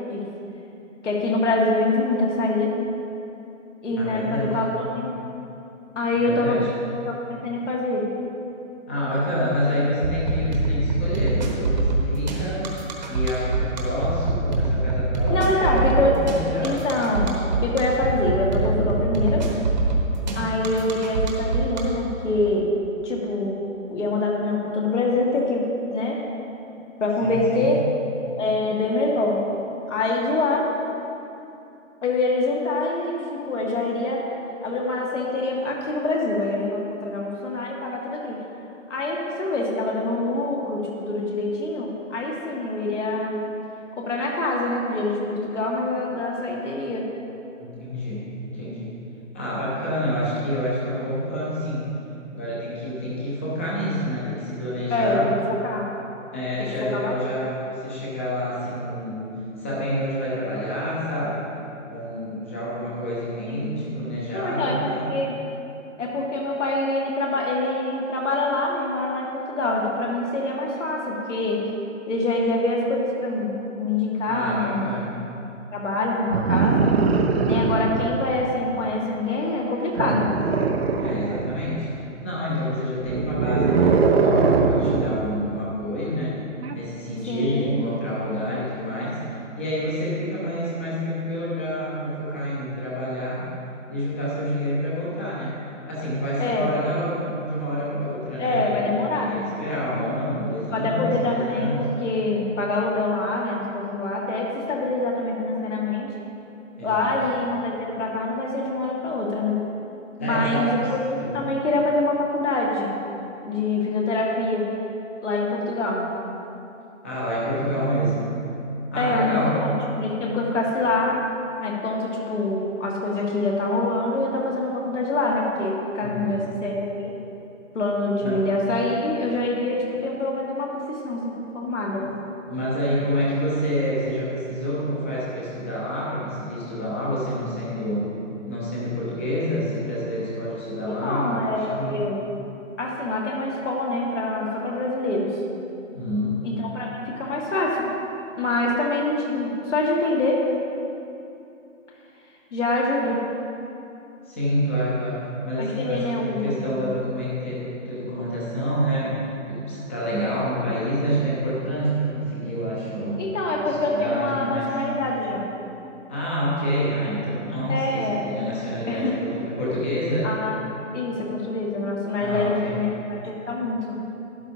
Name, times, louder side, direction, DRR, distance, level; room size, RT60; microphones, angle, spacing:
voice 1, 1.0-2.7 3.8-5.1 5.9-6.6 7.0-8.1 15.3-16.1 16.6-17.3 17.6-19.4 20.3-22.7 23.0-23.6 23.9-26.2 27.0-27.8 28.4-29.4 29.9-30.7 32.0-33.2 33.5-34.2 34.6-38.4 38.9-43.4 44.0-47.1 54.9-55.9 56.9-57.1 63.5-63.8 64.3-65.3 66.0-71.6 72.1-74.9 75.7-76.9 77.4-80.3 87.3-87.9 96.4-96.7 98.4-99.5 100.7-106.1 106.8-109.6 110.2-110.8 111.1-112.9 113.5-114.7 115.2-116.1 118.9-121.2 121.6-126.7 127.0-127.2 127.7-132.1 140.9-142.2 142.8-145.3 146.4-148.0 148.4-150.4 152.5-153.2 155.6-156.9 163.2-165.5 167.7-168.2 168.9-169.2 170.2-170.6 170.9-174.0, left 2 dB, 60° left, -2 dB, 1.8 m, -25 dB
voice 2, 3.9-4.6 6.1-6.7 8.9-12.7 13.1-16.9 20.1-20.5 27.2-27.7 47.6-48.9 49.3-51.9 52.3-55.4 56.3-59.3 59.6-61.4 61.9-65.2 74.3-75.2 81.0-81.9 82.2-86.4 86.7-93.5 93.9-101.9 106.8-107.1 110.2-110.9 111.2-111.4 117.0-118.3 118.9-119.6 126.0-126.5 128.2-128.4 132.0-132.1 132.5-138.1 138.5-141.9 145.9-146.4 154.2-163.2 163.6-164.8 166.1-170.3 172.2-172.8, equal, 10° left, -7 dB, 0.8 m, -28 dB
sound 1, 10.0-21.8, right 3 dB, 35° right, 1.1 m, -23 dB
sound 2, 76.3-78.3 80.0-81.7 83.0-85.3 86.6-86.7, right 4 dB, 50° right, 0.6 m, -21 dB
12.0 x 10.0 x 2.7 m, 2.8 s
hypercardioid pair, 170°, 39 cm